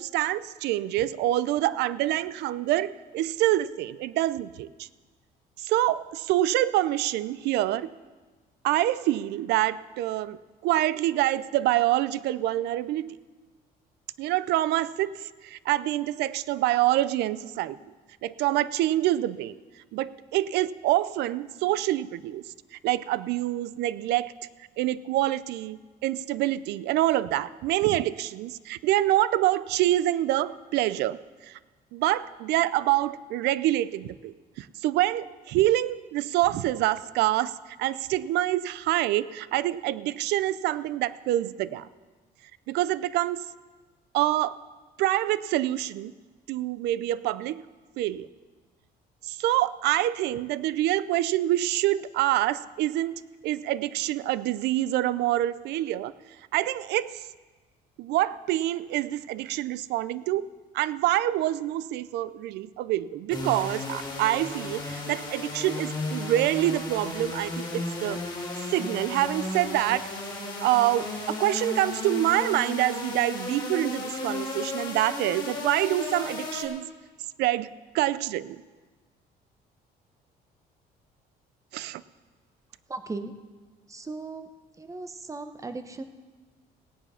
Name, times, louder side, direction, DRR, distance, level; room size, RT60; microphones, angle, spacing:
voice 1, 0.0-4.9 5.6-7.9 8.6-13.2 14.2-17.8 18.2-19.6 19.9-22.4 22.7-24.3 24.8-31.6 31.9-41.9 42.7-43.4 44.1-44.6 45.0-46.1 46.5-47.6 48.0-48.3 49.2-56.1 56.5-57.2 58.0-60.5 60.7-68.2 68.6-70.1 70.6-76.9 77.4-77.7 77.9-78.6 81.7-82.0, right 14 dB, 80° right, 18 dB, 0.5 m, -26 dB
sound 1, 63.3-76.7, left 2 dB, 25° left, 3.5 m, -34 dB
voice 2, 82.9-83.3 83.9-84.5 84.8-86.0, right 3 dB, 20° right, 9 dB, 1.0 m, -37 dB
17.0 x 9.1 x 5.7 m, 1.3 s
cardioid pair, 110°, 17 cm